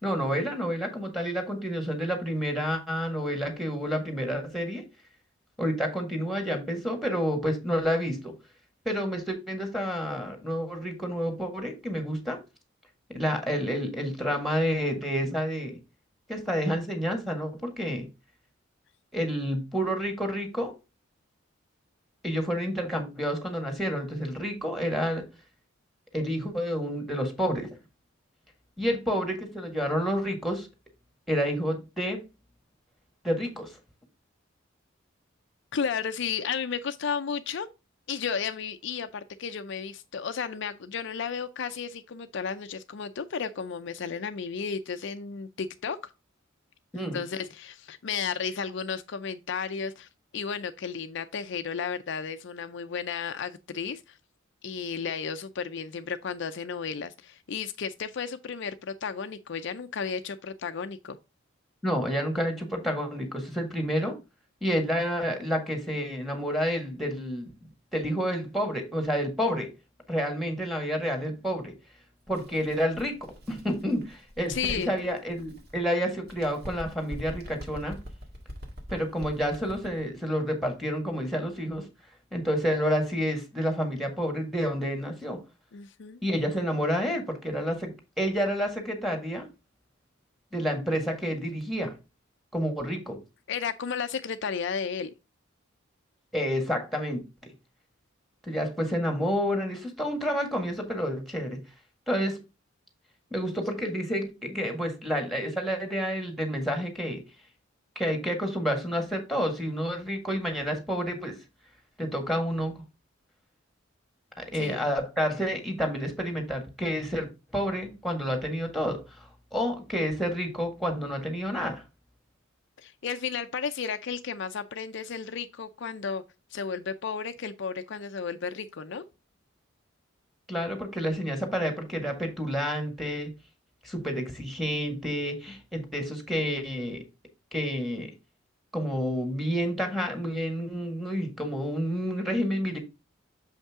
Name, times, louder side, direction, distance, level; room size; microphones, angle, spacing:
voice 1, 0.0-4.8 5.6-8.3 8.8-12.4 13.1-15.8 16.3-18.1 19.1-20.7 22.2-25.2 26.1-27.8 28.8-30.7 31.3-32.2 33.2-33.8 46.9-47.2 61.8-64.2 64.6-69.7 70.1-71.7 72.3-73.2 73.5-78.0 78.9-81.9 82.3-85.4 86.2-89.5 90.5-92.0 92.5-93.2 96.3-97.2 98.4-101.6 102.1-102.4 103.3-107.2 107.9-111.4 112.0-112.8 114.4-121.8 130.5-133.3 133.8-137.0 137.5-138.1 138.7-142.8, equal, ahead, 1.7 m, -29 dB
voice 2, 35.7-37.7 38.1-46.0 46.9-54.2 54.6-61.2 74.5-74.9 85.7-86.2 93.5-95.1 114.5-114.8 122.8-126.2 126.5-129.0, left 6 dB, 60° left, 0.5 m, -33 dB
Bird, 72.3-75.8 76.2-80.0, equal, 50° right, 1.6 m, -43 dB
6.6 x 5.4 x 3.6 m
head